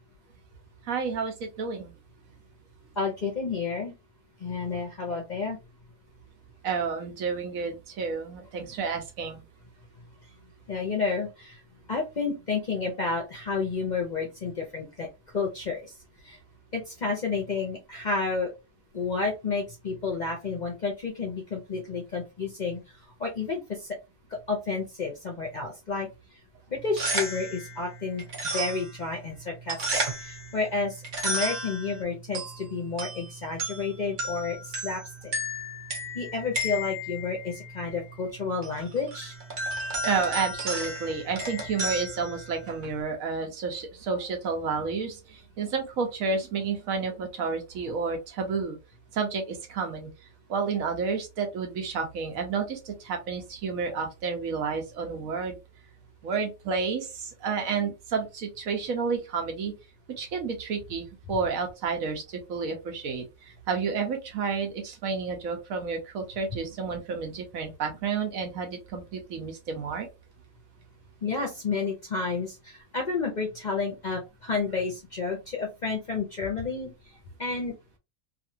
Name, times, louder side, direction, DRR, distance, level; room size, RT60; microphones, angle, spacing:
voice 1, 0.9-1.9 6.6-9.4 40.0-48.8 49.1-50.1 50.5-55.6 56.2-59.7 60.2-63.2 63.7-70.1, right 5 dB, 75° right, 4 dB, 1.2 m, -30 dB
voice 2, 3.0-3.9 4.4-5.6 10.7-11.6 11.9-15.1 15.3-15.9 16.2-16.4 16.7-18.5 18.9-22.8 23.2-23.9 24.5-26.1 26.7-28.3 28.5-35.3 36.1-39.3 71.2-76.9 77.4-77.7, left 4 dB, 45° left, 1 dB, 0.6 m, -31 dB
sound 1, 26.8-43.0, right 1 dB, 40° right, 0.9 m, -34 dB
3.1 x 2.5 x 2.7 m, 0.26 s
omnidirectional pair, 1.5 m